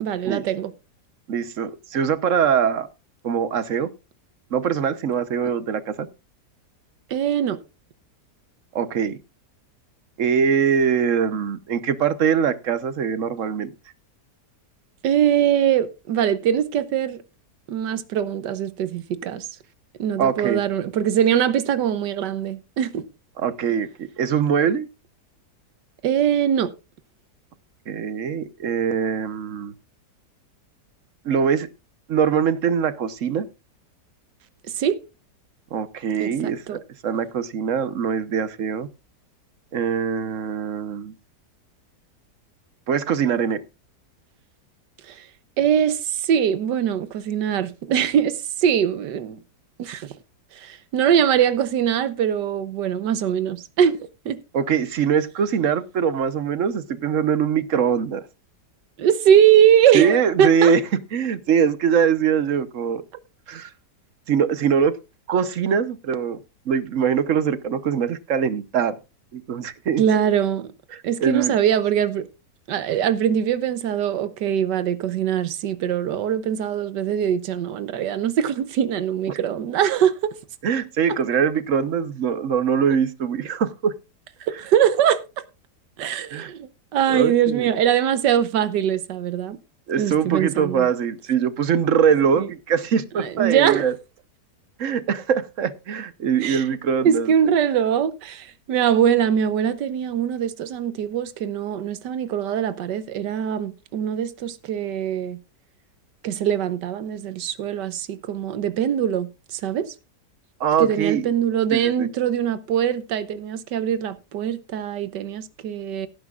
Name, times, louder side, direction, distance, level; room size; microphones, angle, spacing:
voice 1, 0.0-0.7 7.1-7.6 15.0-17.2 17.7-19.5 20.0-23.0 26.0-26.7 34.7-35.0 36.2-36.8 45.1-45.2 45.6-49.4 49.8-50.1 50.5-54.4 59.0-60.7 70.0-70.7 71.0-72.3 72.7-80.3 84.5-85.2 86.0-89.6 90.0-90.9 92.4-92.5 93.2-93.9 96.4-96.7 97.0-105.4 106.2-109.9 110.8-116.1, right 9 dB, 90° right, 1.5 m, -22 dB
voice 2, 1.3-2.9 3.2-3.9 4.5-6.1 8.7-9.2 10.2-13.7 20.2-20.6 23.4-24.9 27.9-29.7 31.2-31.7 32.1-33.5 35.7-36.6 37.0-38.9 39.7-41.1 42.9-43.6 54.5-58.2 59.9-60.8 61.1-63.0 63.5-63.7 64.3-65.0 65.3-66.4 66.7-68.9 69.3-70.0 70.9-71.6 79.3-79.4 80.6-83.9 86.3-86.5 87.1-87.7 89.9-93.9 94.8-97.3 110.6-111.3 111.7-111.9, right 7 dB, 55° right, 1.2 m, -22 dB
17.0 x 10.0 x 2.4 m
omnidirectional pair, 1.8 m